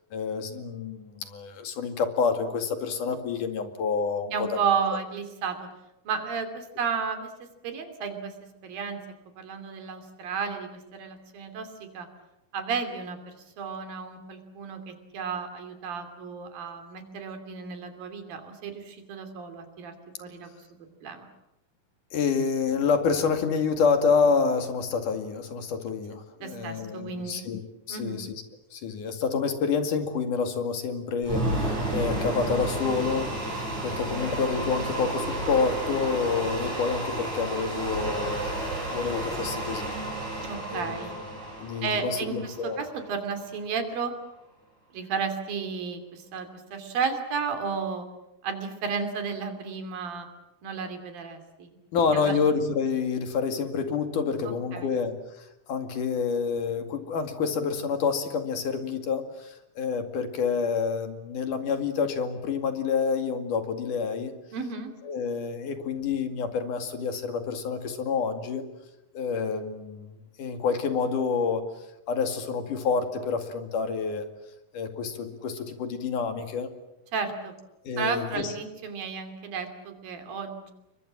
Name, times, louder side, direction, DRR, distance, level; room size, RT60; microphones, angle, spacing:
voice 1, 0.1-4.5 22.1-27.6 27.9-28.4 28.7-33.3 33.8-38.6 38.9-40.0 40.3-40.4 40.7-41.2 41.6-42.9 51.9-64.3 65.0-68.6 69.1-71.7 72.1-74.3 74.7-76.7 77.9-78.5, left 5 dB, 65° left, 7 dB, 3.7 m, -28 dB
voice 2, 4.3-5.7 6.1-8.3 8.6-12.1 12.5-19.9 20.2-21.3 26.4-27.5 27.9-28.2 40.4-41.2 41.8-44.1 44.9-48.1 48.4-50.3 50.6-51.7 52.1-52.4 54.4-54.9 64.5-64.9 77.1-77.5 78.0-80.7, right 5 dB, 80° right, 7 dB, 4.6 m, -33 dB
sound 1, 31.2-43.4, right 1 dB, 55° right, 7.4 m, -32 dB
29.5 x 23.5 x 7.5 m, 0.93 s
omnidirectional pair, 4.1 m